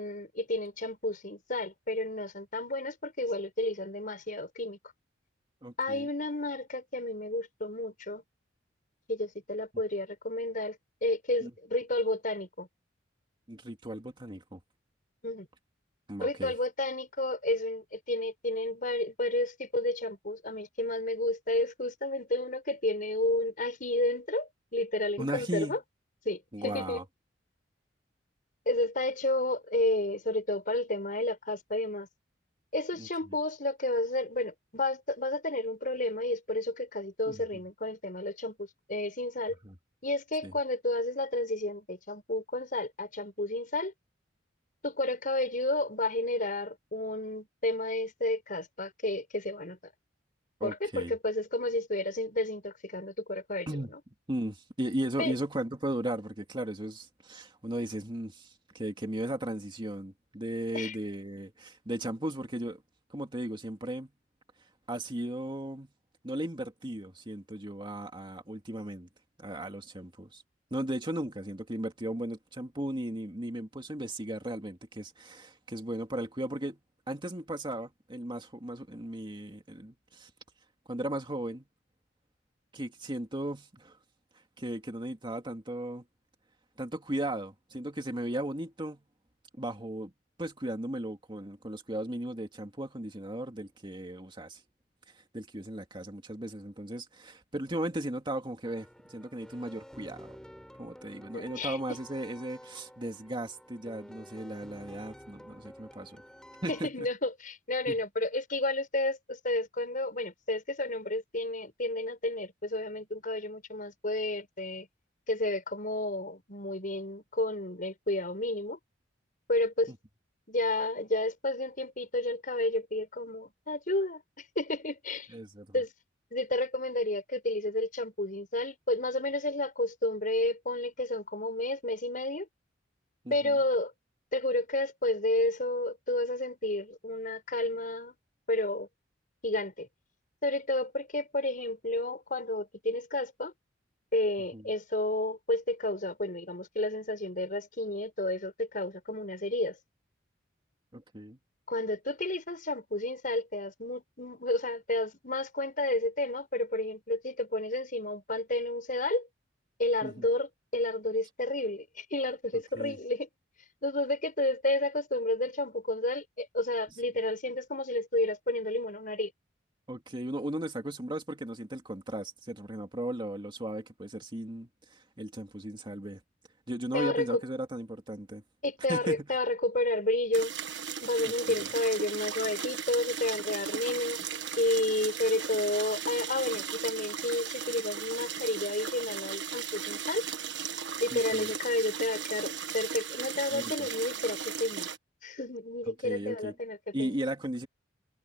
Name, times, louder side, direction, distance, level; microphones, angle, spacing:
voice 1, 0.0-4.8 5.8-8.2 9.1-12.7 15.2-15.5 16.2-25.8 26.2-27.0 28.7-32.1 32.7-39.6 40.0-43.9 44.8-49.8 50.6-54.0 55.2-55.3 60.7-61.0 101.3-101.8 106.7-114.9 115.3-118.8 119.5-119.9 120.5-124.2 124.6-125.3 125.7-125.9 126.3-132.5 133.3-133.9 134.3-138.2 138.5-138.9 139.4-139.9 140.4-143.5 144.1-149.8 151.7-159.3 159.8-163.3 163.8-169.3 176.9-177.4 178.6-180.5 181.0-184.2 184.6-190.2 191.0-194.9 195.2-197.2, left 2 dB, 45° left, 6.1 m, -31 dB
voice 2, 5.6-6.1 11.4-11.5 13.5-14.6 16.1-16.5 25.2-25.8 26.5-27.0 33.0-33.1 37.3-37.4 39.6-39.7 40.4-40.5 50.6-51.1 53.7-54.0 54.3-62.8 63.1-64.1 64.9-65.9 66.2-69.1 69.4-70.4 70.7-76.8 77.1-80.3 80.9-81.7 82.7-84.0 84.6-86.0 86.8-89.0 89.6-90.1 90.4-94.6 95.1-100.3 100.8-106.2 106.6-107.1 107.9-108.0 125.3-125.7 133.2-133.6 144.5-144.6 150.9-151.4 160.0-160.2 162.8-163.0 169.9-176.2 176.7-178.4 178.9-179.3 181.2-181.7 191.1-191.5 193.5-193.9 195.9-196.5 196.9-197.7, right 1 dB, 25° right, 2.3 m, -36 dB
sound 1, 98.6-106.8, equal, 5° left, 7.4 m, -51 dB
sound 2, 180.3-195.0, right 7 dB, 70° right, 1.6 m, -37 dB
head